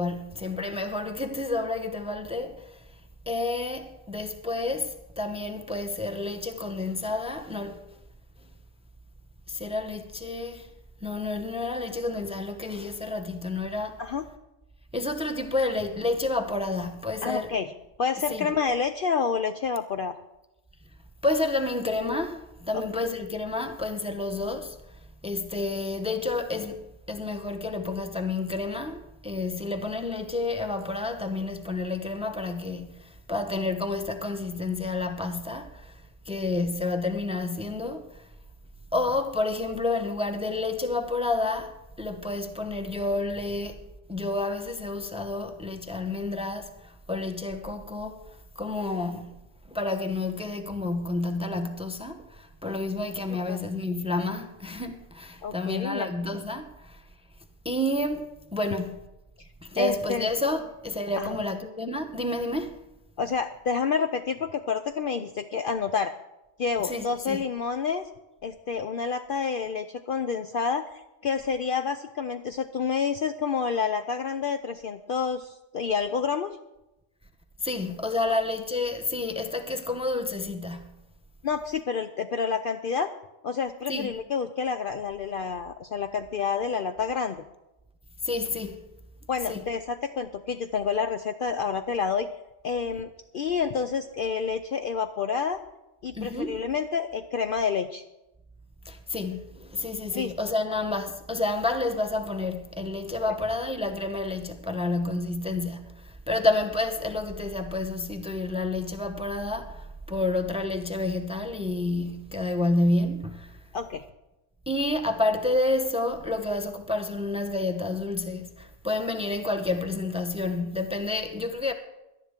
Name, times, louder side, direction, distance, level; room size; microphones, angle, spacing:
voice 1, 0.0-2.8 3.3-7.8 9.5-10.7 11.0-14.0 14.9-17.5 18.3-18.5 21.2-24.8 25.2-38.3 38.9-43.8 44.1-48.2 48.6-49.4 49.7-57.0 57.6-59.0 59.6-62.8 66.8-67.4 77.6-80.9 83.9-84.1 88.2-88.8 89.5-89.7 96.1-96.6 98.8-113.6 114.7-121.7, left 2 dB, 5° right, 0.6 m, -30 dB
voice 2, 17.2-17.7 18.0-20.2 22.7-22.8 53.5-53.6 55.4-56.1 59.8-60.3 61.2-61.4 63.2-66.1 66.6-68.1 68.4-76.6 78.3-78.4 81.4-83.1 83.4-87.4 89.3-92.3 92.6-95.6 96.0-98.0 100.1-100.3 113.7-114.0, left 6 dB, 60° left, 0.6 m, -29 dB
18.0 x 11.5 x 3.6 m
omnidirectional pair, 1.3 m